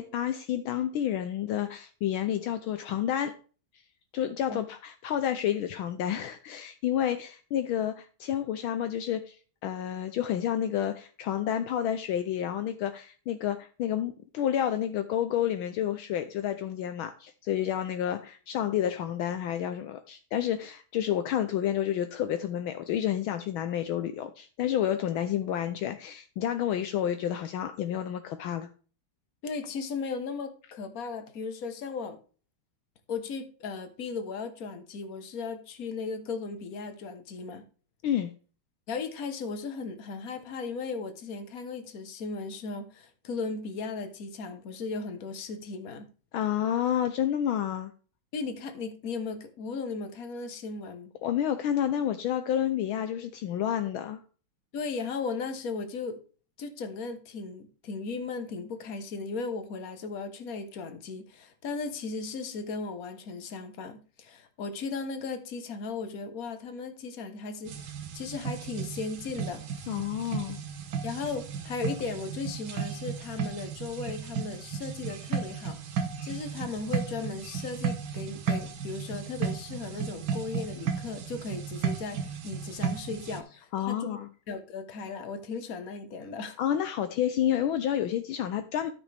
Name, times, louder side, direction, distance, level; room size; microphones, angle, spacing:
voice 1, 0.0-3.3 4.1-9.4 9.6-28.7 38.0-38.3 46.3-47.9 51.2-54.2 69.9-70.6 83.7-84.3 86.6-88.9, left 10 dB, 75° left, 1.4 m, -30 dB
voice 2, 29.4-32.2 33.1-37.6 38.9-46.1 48.3-51.1 54.7-56.2 56.6-67.7 68.1-69.9 71.0-75.8 76.2-84.2 84.5-86.6, left 4 dB, 45° left, 1.5 m, -36 dB
sound 1, 67.7-83.4, right 6 dB, 60° right, 1.6 m, -34 dB
13.5 x 6.1 x 3.4 m
omnidirectional pair, 2.4 m